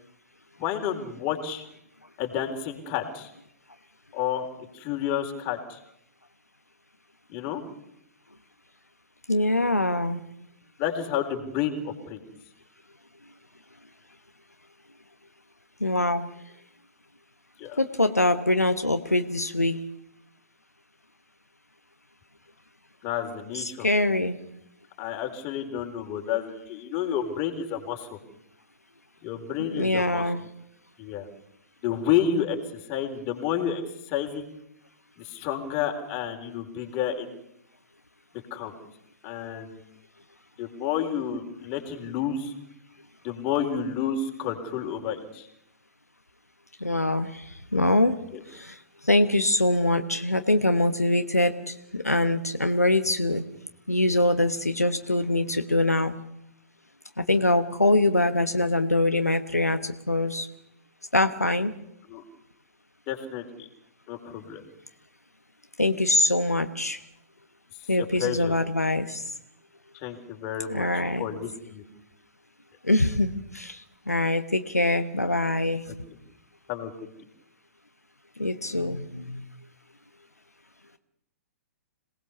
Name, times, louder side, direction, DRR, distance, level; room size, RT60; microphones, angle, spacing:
voice 1, 0.6-1.6 2.2-3.3 4.1-4.5 4.7-5.8 7.3-7.6 10.8-12.2 17.6-17.8 23.0-23.9 25.0-28.2 29.2-30.2 31.0-31.3 31.8-32.6 32.9-34.4 35.2-37.3 38.5-38.7 39.2-39.8 40.6-42.5 43.2-45.5 48.3-48.4 62.1-62.2 63.1-63.7 64.1-64.6 68.0-68.6 69.9-70.9 71.2-71.8 76.7-76.9, left 8 dB, 30° left, 4 dB, 3.9 m, -30 dB
voice 2, 9.3-10.2 15.8-16.3 17.8-19.8 23.5-24.4 29.7-30.4 46.8-48.1 48.5-48.8 49.0-53.4 53.9-56.2 57.2-60.5 61.1-61.7 65.8-67.0 67.9-69.2 70.7-71.2 72.8-75.8 78.4-79.4, left 2 dB, 85° left, 8 dB, 1.2 m, -24 dB
26.5 x 19.0 x 7.0 m, 0.78 s
figure-of-eight pair, 115°, 8 cm